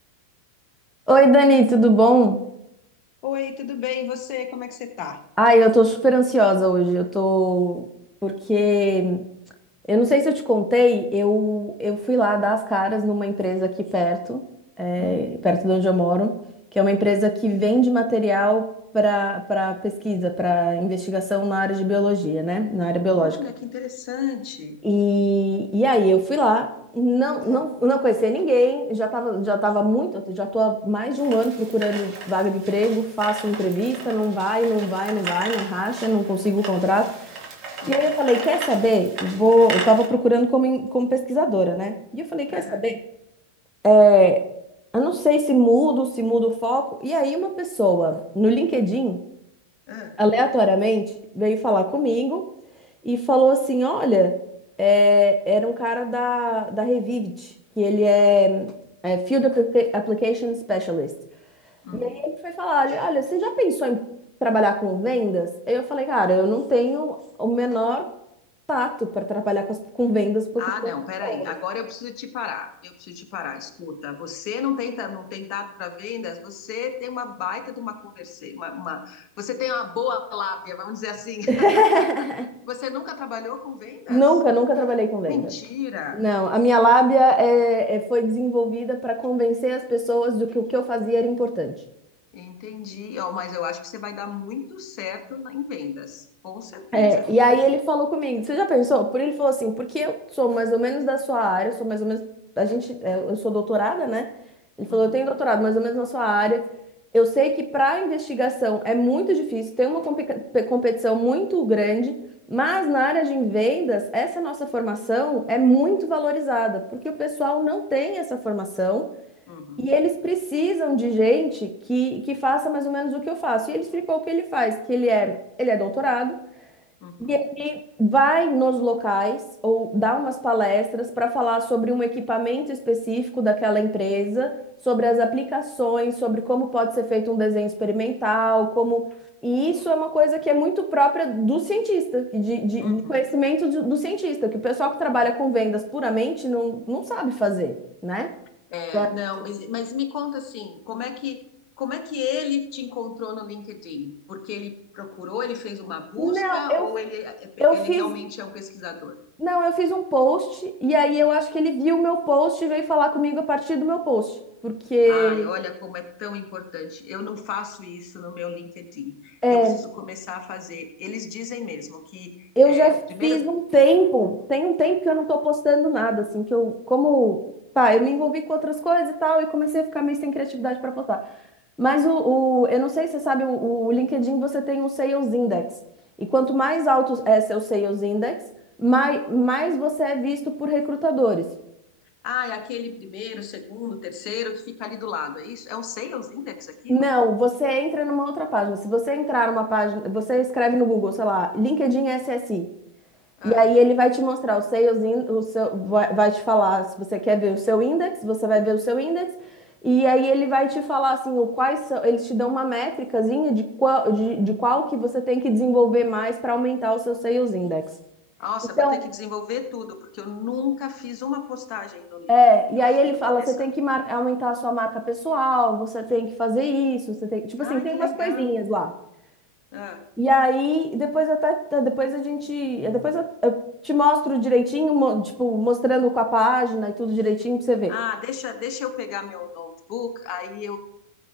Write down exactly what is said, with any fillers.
Oi, Dani, tudo bom? Oi, tudo bem? E você, como é que você tá? Ai, eu tô super ansiosa hoje. Eu tô. Porque. Eu não sei se eu te contei, eu, eu fui lá dar as caras numa empresa aqui perto, é, perto de onde eu moro, que é uma empresa que vende material para para pesquisa, para investigação na área de biologia, né? Na área biológica. Olha, que interessante. E, e aí eu fui lá, não, não, não conhecia ninguém, já estava já tava muito, já estou há mais de um ano procurando vaga de emprego, faço entrevista, não vai, não vai, não vai, não racha, não consigo o contrato. E aí eu falei, quer saber? Vou, eu estava procurando como, em- como pesquisadora, né? E eu falei, quer Aham. saber? É, eu não sei se mudo, se mudo o foco. E aí uma pessoa no LinkedIn Ah, aleatoriamente, veio falar comigo e falou assim: Olha, é, era um cara da, da Revivit, que ele é, é Field Applica- Application Specialist. E hum. aí ele foi falar: Olha, olha, você já pensou em trabalhar com vendas? Aí eu falei: Cara, eu não tenho o menor tato para trabalhar com, as- com vendas porque eu Ah, não, peraí. sou Agora eu preciso te parar. Eu preciso te parar. Escuta, você não tem, ta- não tem tato para vendas, você tem uma baita de uma conversa, uma, uma- você tem uma boa lábia, vamos dizer assim. Você nunca trabalhou com vendas? Nunca, nunca trabalhei com vendas. Mentira. Não, a minha lábia é, é- foi desenvolvida para convencer as pessoas do que o que eu fazia era importante. Entendi. Ó, mas eu acho que você vai dar muito certo na- em vendas, com É, certeza. e aí ele falou comigo, você já pensou? Por ele falou assim, porque eu sou mais ou menos da sua área, sou mais ou menos, a gente, é, eu sou doutorada, né? Ele falou, eu tenho Uhum. doutorado mais ou menos na sua área. Eu sei que para investigação é muito difícil, tem uma compi- competição muito grande, mas na área de vendas, essa nossa formação é muito valorizada, porque o pessoal não tem essa formação. E Uhum. eles precisam de gente que, que faça mais ou menos o que eu faço. E ele explicou o que ele faz, que ele é, ele é doutorado, e Uhum. ele vai nos locais ou dá umas palestras para falar sobre um equipamento específico daquela empresa, sobre as aplicações, sobre como pode ser feito um desenho experimental, como. E isso é uma coisa que é muito própria do cientista, de, de, de Uhum. conhecimento do, do cientista, que o pessoal que trabalha com vendas puramente não, não sabe fazer, né? É, não, mas, mas me conta assim, como é que como é que ele te encontrou no LinkedIn? Porque ele procurou, ele fez uma Não, busca ou eu, ele, eu ele fiz. realmente é um pesquisador? Não, eu fiz um post e aí eu acho que ele viu o meu post e veio falar comigo a partir do meu post. Ai, Porque olha como é tão importante. Eu não faço isso no meu LinkedIn. Eu preciso começar a fazer. Eles dizem mesmo que eu já é, fiz primeiro. um tempo, tem um tempo que eu não tô postando nada, assim, que eu, como, tá, eu me envolvi com outras coisas e tal, e comecei a ficar meio sem criatividade para postar. Mas o, o- eu não sei se você sabe, o, o LinkedIn você tem um Sales Index. E quanto mais alto é seu Sales Index, mais, mais você é visto por recrutadores. Ah, é aquele primeiro, segundo, terceiro que fica ali do lado. É isso? É um Sales Index aquilo? Não, você entra numa outra página. Se você entrar numa página, você escreve no Google, sei lá, LinkedIn S S I. E aí Ah, ele vai te mostrar o sales, in- o seu, vai vai te falar se você quer ver o seu index, você vai ver o seu index. E aí ele vai te falar assim, o quais são, eles te dão uma métricazinha de qual, de, de qual que você tem que desenvolver mais para aumentar o seu sales index. nossa, vou ter que Então, desenvolver tudo, porque eu nunca fiz uma postagem no LinkedIn. é, e Eu aí ele preciso fala, você tem começar. que mar- aumentar a sua marca pessoal, você tem que fazer isso, você tem, tipo assim, Ai, tem que umas coisinhas legal. lá. Ah, E aí, depois até, depois a gente, depois eu, eu te mostro direitinho, mo- tipo, mostrando com a página e tudo direitinho pra você ver. ah, deixa, deixa eu pegar meu notebook, aí eu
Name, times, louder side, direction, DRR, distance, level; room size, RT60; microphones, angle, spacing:
voice 1, 1.1-2.4 5.4-7.8 8.2-9.2 9.9-14.4 14.8-16.3 16.7-18.7 18.9-23.4 24.8-37.4 37.9-43.0 43.8-44.4 44.9-49.2 50.2-52.4 53.0-54.3 54.8-58.7 59.0-61.1 61.9-64.0 64.4-68.1 68.7-70.6 71.2-71.4 81.5-82.5 84.1-85.4 86.1-91.7 96.9-102.2 102.6-104.3 104.8-106.7 107.1-112.2 112.5-119.1 119.8-126.4 127.2-134.6 134.9-139.1 139.4-147.7 148.0-148.3 148.9-149.1 156.2-156.9 157.6-158.1 159.4-164.3 164.6-165.5 169.4-169.8 172.6-172.9 173.2-177.4 177.8-181.2 181.8-185.7 186.2-188.4 188.8-191.5 196.9-202.7 203.4-209.3 209.8-217.8 218.8-219.0 222.3-228.9 230.2-233.6 233.8-237.9, equal, ahead, 3 dB, 0.9 m, -21 dB
voice 2, 3.2-5.2 15.0-15.3 23.1-24.8 27.4-27.6 37.8-38.1 42.5-42.8 49.9-50.2 61.8-62.1 70.6-82.3 82.6-84.2 85.2-86.2 92.3-97.2 104.9-105.2 119.5-119.9 127.0-127.4 142.8-143.2 145.2-145.3 148.7-151.4 151.8-159.2 165.1-173.4 192.2-197.1 203.4-203.6 218.4-222.3 222.7-222.8 223.1-223.6 227.6-228.6 229.7-230.0 237.9-240.8, left 8 dB, 40° left, 6 dB, 1.5 m, -32 dB
sound 1, 31.2-40.1, right 4 dB, 30° right, 3.0 m, -34 dB
20.0 x 7.9 x 2.9 m, 0.82 s
figure-of-eight pair, 90°, 0 cm